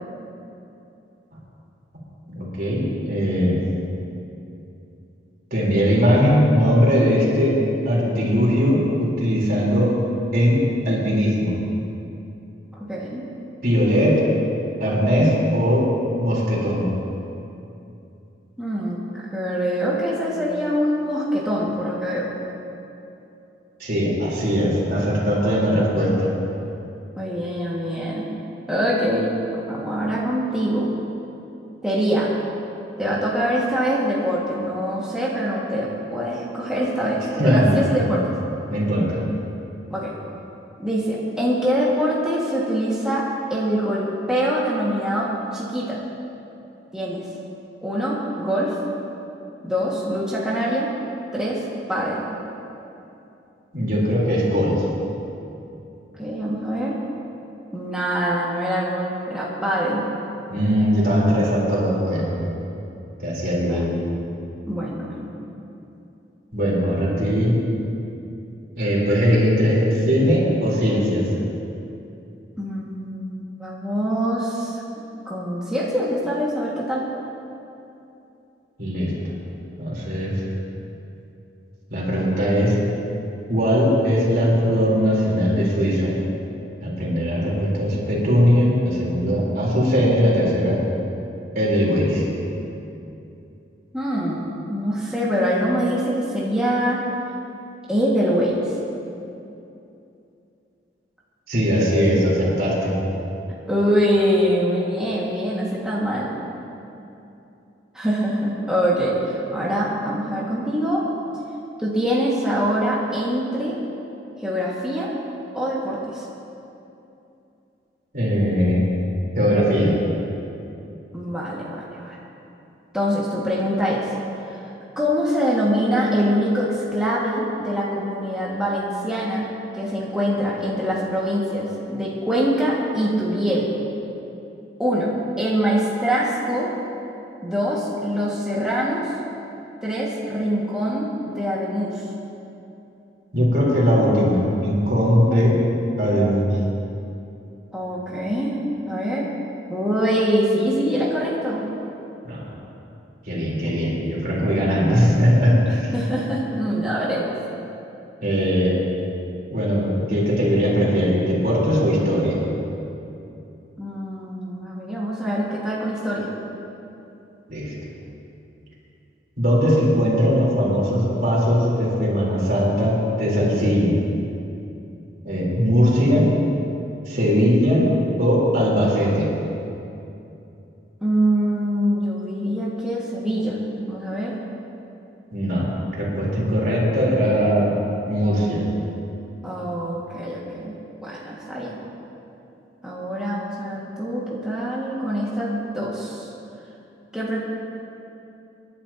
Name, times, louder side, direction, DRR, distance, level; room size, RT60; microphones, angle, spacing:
voice 1, 2.3-3.6 5.5-9.9 10.3-11.6 13.6-14.2 14.8-15.9 16.2-16.9 23.8-26.3 37.4-38.1 38.7-39.2 53.7-54.8 60.5-62.3 63.2-64.0 66.5-67.6 68.8-71.3 78.8-79.1 79.8-80.5 81.9-82.8 83.5-86.1 86.8-90.8 91.5-92.2 101.5-102.9 118.1-118.9 119.4-120.0 143.3-145.6 146.0-146.6 152.2-152.4 153.3-155.9 158.2-158.8 159.5-162.4 167.5-167.7 169.4-174.0 175.2-176.3 177.1-177.9 178.2-179.4 185.3-187.7 188.1-188.7, equal, 55° right, -5 dB, 4.1 m, -20 dB
voice 2, 12.8-13.2 18.6-22.3 27.2-28.3 28.7-30.9 31.8-32.3 33.0-38.2 39.9-40.1 40.8-43.2 43.5-46.0 46.9-47.2 47.8-48.8 49.6-50.9 51.3-51.6 51.9-52.2 56.2-57.0 57.7-60.0 63.7-63.8 64.7-65.3 72.6-74.8 75.3-77.0 93.9-97.0 97.9-98.7 103.7-106.4 107.9-111.0 111.8-113.8 114.4-115.1 115.5-116.3 121.1-122.2 122.9-124.1 124.5-124.6 125.0-129.5 129.7-133.7 134.8-135.1 135.4-136.7 137.4-139.1 139.8-142.0 147.7-149.2 149.7-151.6 155.9-157.3 163.8-166.3 181.0-183.6 183.9-184.3 189.4-190.7 191.0-191.8 192.8-196.3 197.1-197.4, equal, 5° right, -8 dB, 2.0 m, -24 dB
27.0 x 11.5 x 3.0 m, 2.8 s
head